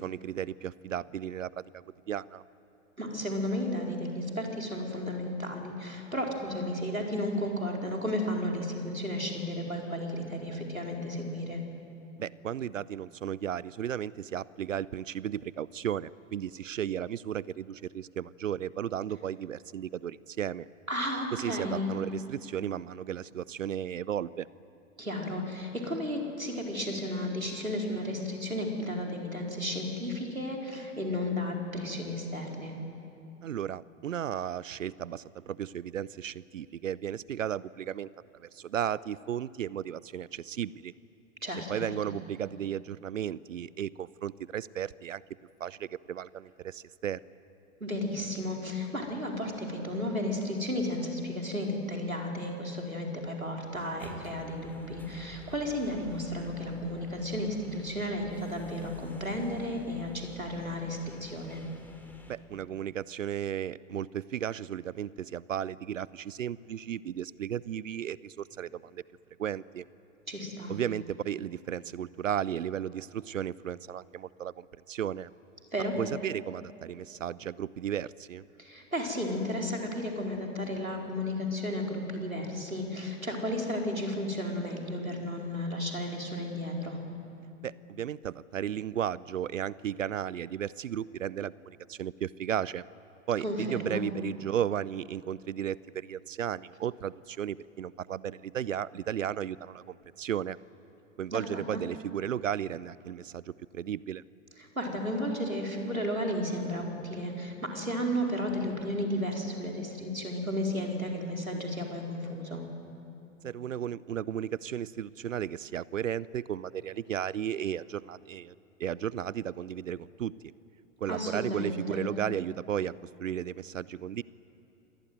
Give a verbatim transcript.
sono i criteri più affidabili nella pratica quotidiana? Ma secondo me i dati degli esperti sono fondamentali. Però scusami, se i dati non concordano, come fanno le istituzioni a scegliere poi quali criteri effettivamente seguire? Beh, quando i dati non sono chiari, solitamente si applica il principio di precauzione, quindi si sceglie la misura che riduce il rischio maggiore, valutando poi diversi indicatori insieme. Ah, ok, Così si adattano le restrizioni man mano che la situazione evolve. chiaro. E come si capisce se una decisione su una restrizione è guidata da evidenze scientifiche e non da pressioni esterne? Allora, una scelta basata proprio su evidenze scientifiche viene spiegata pubblicamente attraverso dati, fonti e motivazioni accessibili. Se poi Certo. vengono pubblicati degli aggiornamenti e confronti tra esperti è anche più facile che prevalgano interessi esterni. Verissimo. Guarda, io a volte vedo nuove restrizioni senza spiegazioni dettagliate e questo ovviamente poi porta e crea dei dubbi. Quali segnali mostrano che la comunicazione istituzionale aiuta davvero a comprendere e accettare una restrizione? Beh, una comunicazione molto efficace solitamente si avvale di grafici semplici, video esplicativi e risorse alle domande più frequenti. Ci sta. Ovviamente poi le differenze culturali e il livello di istruzione influenzano anche molto la comprensione. Ma vuoi Vero? sapere come adattare i messaggi a gruppi diversi? Beh sì, mi interessa capire come adattare la comunicazione a gruppi diversi, cioè quali strategie funzionano meglio per non lasciare nessuno indietro. Beh, ovviamente adattare il linguaggio e anche i canali ai diversi gruppi rende la comunicazione più efficace. Poi video Confermo. brevi per i giovani, incontri diretti per gli anziani o traduzioni per chi non parla bene l'italia- l'italiano aiutano la comprensione. Coinvolgere poi D'accordo. delle figure locali rende anche il messaggio più credibile. Guarda, coinvolgere figure locali mi sembra utile, ma se hanno però delle opinioni diverse sulle restrizioni, come si evita che il messaggio sia poi confuso? Serve una, coni- una comunicazione istituzionale che sia coerente, con materiali chiari e aggiornati, e- e aggiornati da condividere con tutti. Collaborare con le Assolutamente. figure locali aiuta poi a costruire dei messaggi condivisi.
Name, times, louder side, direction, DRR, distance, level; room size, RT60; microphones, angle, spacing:
voice 1, 0.0-1.5 2.1-2.4 12.2-20.7 21.3-24.5 33.4-38.1 38.4-40.9 41.7-45.2 45.6-47.2 62.3-69.0 69.4-69.8 70.7-75.3 76.0-78.4 87.6-92.8 93.3-100.6 101.2-104.2 113.4-118.5 118.8-120.3 121.0-122.9 123.2-124.2, right 10 dB, 70° right, 21 dB, 0.6 m, -34 dB
voice 2, 3.0-11.6 20.9-21.9 25.0-32.7 41.4-41.9 47.8-61.6 70.3-70.7 75.7-75.9 78.6-87.0 93.4-94.0 101.3-101.8 104.6-112.6 121.1-122.0, left 1 dB, 90° right, 0 dB, 4.5 m, -33 dB
sound 1, 53.7-62.3, right 1 dB, 5° left, 2.9 m, -52 dB
26.0 x 20.5 x 9.3 m, 2.9 s
figure-of-eight pair, 95°, 40 cm